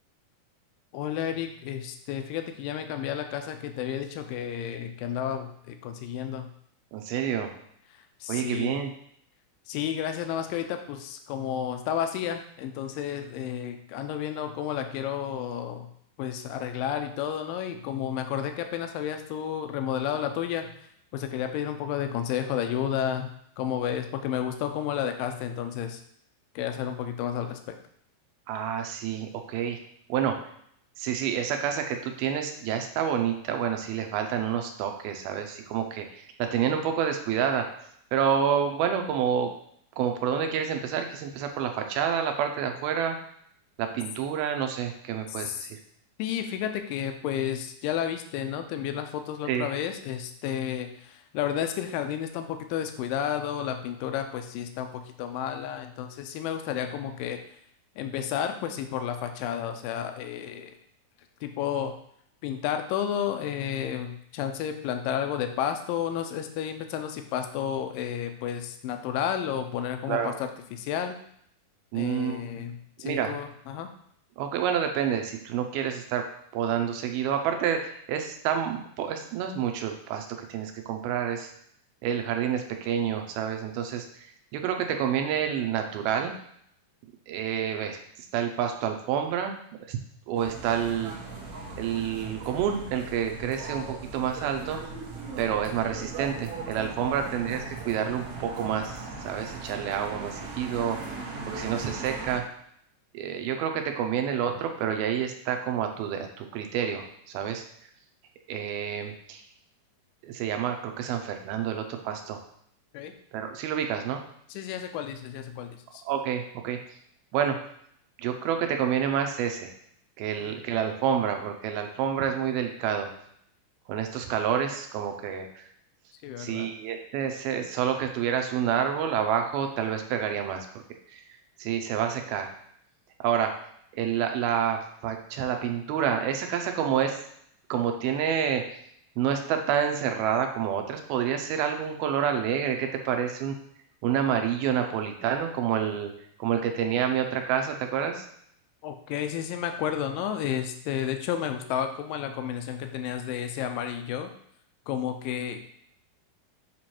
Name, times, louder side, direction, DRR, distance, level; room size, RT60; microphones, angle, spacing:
voice 1, 0.9-6.5 8.2-8.8 9.7-15.9 16.2-20.7 21.1-23.3 23.6-26.0 26.6-27.7 45.3-45.5 46.2-57.4 58.0-60.7 61.4-61.9 62.4-71.2 71.9-73.9 112.9-113.1 114.5-116.0 120.4-120.6 126.2-126.7 148.8-154.3 154.9-155.6, left 9 dB, 80° left, 6 dB, 2.1 m, -31 dB
voice 2, 6.9-7.5 8.3-8.9 28.5-29.8 30.1-30.4 31.0-37.6 38.1-39.5 40.0-43.2 43.8-45.7 49.5-49.7 70.1-70.3 71.9-72.7 73.0-73.3 74.4-76.2 76.5-81.5 82.0-84.1 84.5-86.3 87.3-88.0 88.3-89.6 89.9-90.0 90.3-91.1 91.8-94.8 95.4-99.0 99.2-101.2 101.5-102.4 103.1-107.0 107.3-107.6 108.5-109.4 110.2-112.4 113.3-114.2 116.1-116.8 117.3-117.6 118.2-119.7 120.2-123.1 123.9-125.6 126.4-130.7 131.1-131.2 131.6-132.5 133.2-133.5 133.9-137.2 137.7-138.6 139.2-143.6 144.0-146.1 146.4-148.3, right 8 dB, 85° right, 5 dB, 2.6 m, -28 dB
sound 1, 90.3-102.4, right 3 dB, 60° right, 1.6 m, -38 dB
7.7 x 3.1 x 4.3 m, 0.67 s
omnidirectional pair, 4.3 m